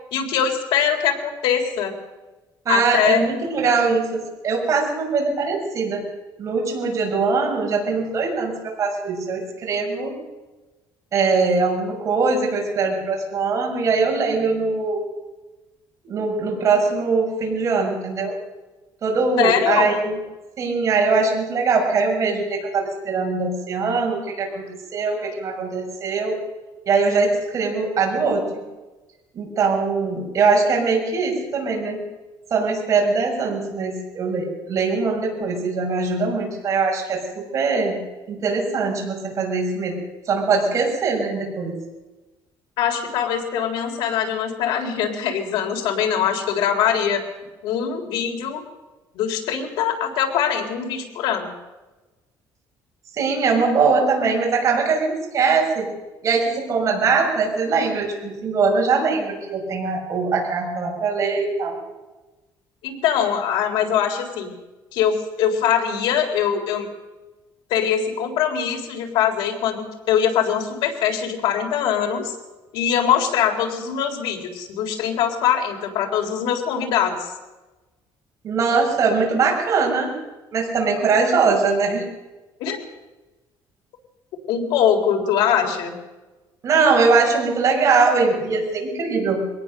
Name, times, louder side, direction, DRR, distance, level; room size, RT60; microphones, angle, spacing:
voice 1, 0.1-1.9 2.7-3.2 19.4-20.0 42.8-47.2 47.6-48.6 49.1-51.5 62.8-64.5 64.9-66.9 67.7-72.3 72.7-77.3 82.6-82.8 84.5-86.0, left 8 dB, 85° left, 3 dB, 3.8 m, -22 dB
voice 2, 2.6-6.0 6.4-10.2 11.1-15.0 16.0-18.4 19.0-20.2 20.6-24.7 24.9-26.4 26.8-28.5 29.3-32.0 32.5-38.0 38.3-40.0 40.3-41.8 53.2-55.9 56.2-61.8 78.4-80.1 80.5-82.1 86.6-89.4, right 4 dB, 40° right, -1 dB, 6.4 m, -21 dB
22.5 x 18.0 x 6.6 m, 1.1 s
cardioid pair, 160°, 8 cm